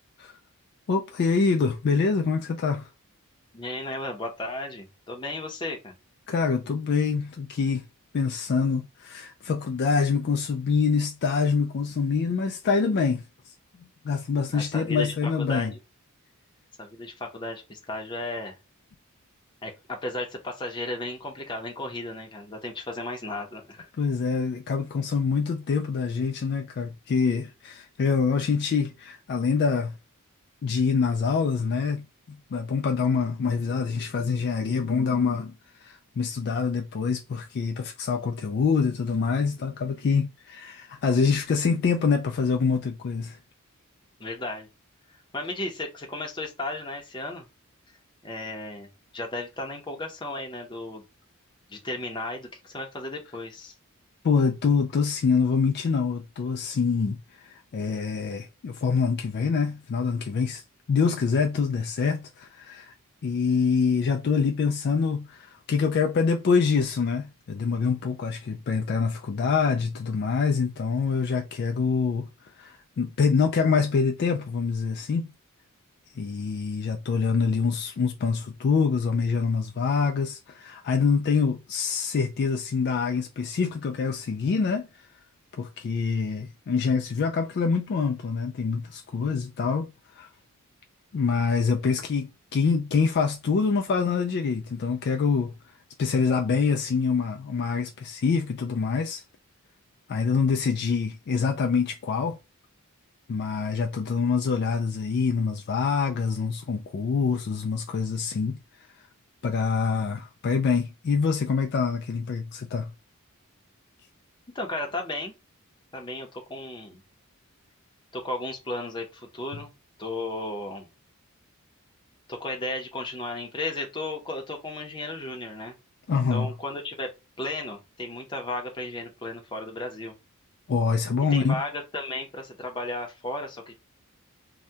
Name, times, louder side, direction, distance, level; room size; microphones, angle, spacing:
voice 1, 0.9-2.9 6.3-7.8 8.1-13.2 14.0-15.7 24.0-29.9 30.6-32.1 32.5-35.5 35.8-43.4 54.2-57.2 57.4-60.6 60.9-62.9 63.2-72.3 72.5-75.3 76.2-84.9 85.6-89.9 90.1-90.3 91.1-95.5 96.0-99.2 100.1-102.4 103.3-108.6 109.4-112.9 126.1-126.5 130.7-131.6, left 5 dB, 50° left, 0.3 m, -25 dB
voice 2, 3.5-5.9 14.5-15.8 16.8-18.5 19.6-23.9 44.2-44.7 45.3-47.5 48.2-51.0 51.7-53.7 114.5-115.3 115.9-117.0 118.1-119.7 120.0-120.9 122.3-125.7 126.3-127.1 127.4-130.1 131.3-133.7, left 2 dB, 20° left, 0.7 m, -34 dB
2.7 x 2.2 x 3.3 m
head